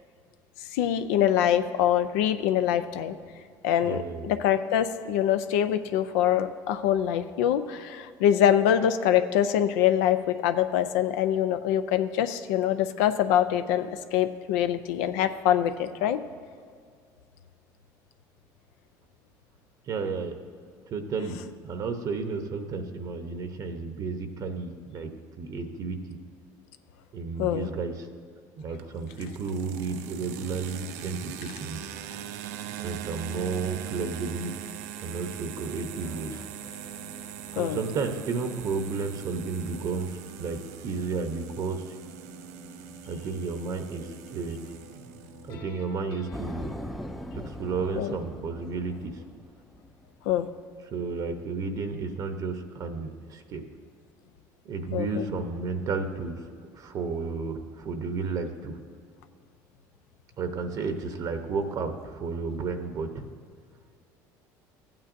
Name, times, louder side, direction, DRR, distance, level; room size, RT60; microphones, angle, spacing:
voice 1, 0.7-3.2 3.6-16.2 27.4-27.7 37.5-37.8 48.0-48.1 50.3-50.5 54.9-55.2, left 10 dB, 90° left, 10 dB, 0.5 m, -24 dB
voice 2, 3.8-4.3 19.8-20.4 20.9-26.2 27.1-28.1 28.6-31.8 32.8-34.5 35.0-36.4 37.5-42.0 43.1-44.8 45.4-46.7 47.3-49.2 50.9-53.7 54.6-58.8 60.4-63.2, right 4 dB, 50° right, 7 dB, 0.8 m, -32 dB
sound 1, 28.8-45.6, right 11 dB, 90° right, 0.5 m, -41 dB
race in space, 35.9-49.2, left 3 dB, 65° left, 1.7 m, -49 dB
In my head, 46.3-50.0, equal, ahead, 0.4 m, -40 dB
15.0 x 8.9 x 2.6 m, 2.2 s
supercardioid pair, 105°, 9 cm